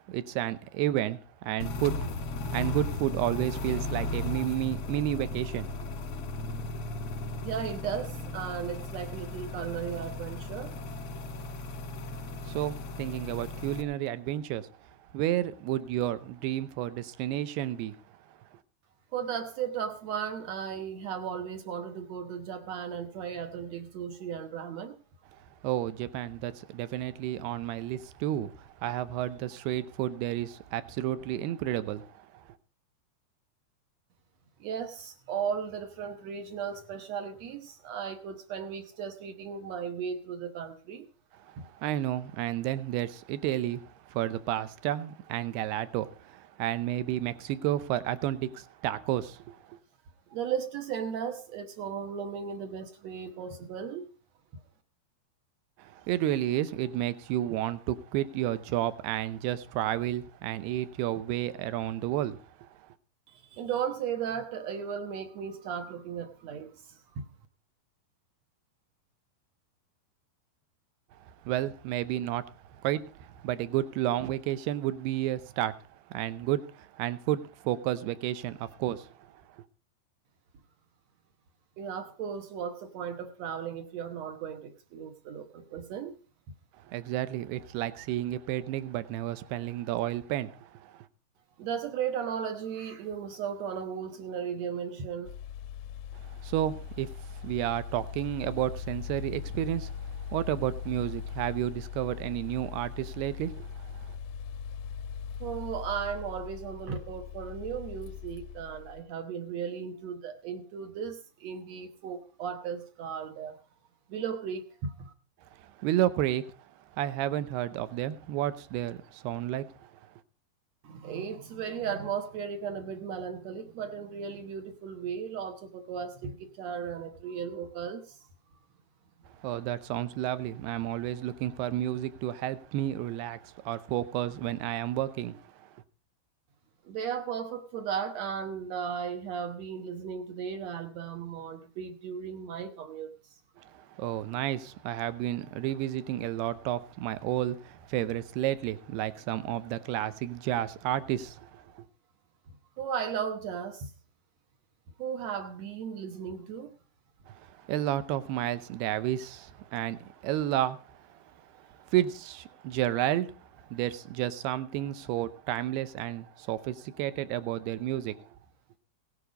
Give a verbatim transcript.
It's an event, and food and good food always feels like a mini, mini vacation. Yeah, it does, and it's like little culinary adventure. So, thinking about culinary adventures, where would your dream for destination be? Oh, that's a tough one. I have always wanted to go to Japan and try authentic sushi and ramen. Oh, Japan, that's definitely on my list too. I have heard the street food there is absolutely incredible. Yes, all the different regional specialities. I could spend weeks just eating my way through the country. I know, and then there's Italy for the pasta and gelato, and maybe Mexico for authentic tacos. The list is endless. It's overwhelming in the best way possible. It really is. It makes you want to quit your job and just travel and eat your way around the world. And don't say that uh, you will make me start looking at flights. Well, maybe not quite, but a good long vacation would be a start. And good and food focused vacation, of course. Yeah, of course, what's the point of traveling if you're not going to experience the local cuisine? Exactly. It's like seeing a painting but never smelling the oil paint. That's a great analogy. You miss out on a whole scenery dimension. So, if we are talking about sensory experience, what about music? Have you discovered any new artists lately? So I'm always on the lookout for new music, and I have been really into the into this indie folk artist called uh, Willow Creek. Willow Creek. I haven't heard of them. What's their sound like? It's very atmospheric and a bit melancholic, but in really beautiful way. Lots of acoustic guitar and ethereal vocals. Oh, that sounds lovely. I'm always looking for music to help me relax or focus when I am working. They are perfect for that, and I have been listening to their album on repeat during my commutes. Oh, nice. I have been revisiting a lot of my old favorites lately, like some of the classic jazz artists. Oh, I love jazz. Who have been listening to? A lot of Miles Davis and Ella Fitzgerald. There's just something so timeless and sophisticated about their music.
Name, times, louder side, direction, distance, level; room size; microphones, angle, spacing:
voice 1, 0.1-2.1 2.5-5.7 12.4-14.7 15.1-18.0 25.6-32.5 41.4-49.8 55.8-62.7 71.5-72.5 72.7-75.8 76.1-79.1 86.9-91.1 96.2-104.1 115.6-116.5 116.9-119.9 129.4-135.7 143.6-151.9 157.3-161.0 161.6-168.3, right 13 dB, 85° right, 2.8 m, -31 dB
sound 1, 1.6-13.8, left 2 dB, 65° left, 1.4 m, -36 dB
voice 2, 7.4-10.8 19.1-24.9 34.6-41.1 41.6-41.7 50.3-54.0 63.3-67.2 81.8-86.1 91.6-95.3 105.4-113.6 114.1-115.1 120.8-128.2 136.8-143.1 152.8-153.9 155.0-156.7, right 7 dB, 70° right, 1.6 m, -36 dB
sound 2, 95.2-109.0, left 7 dB, 80° left, 1.7 m, -40 dB
18.0 x 9.8 x 5.1 m
omnidirectional pair, 4.6 m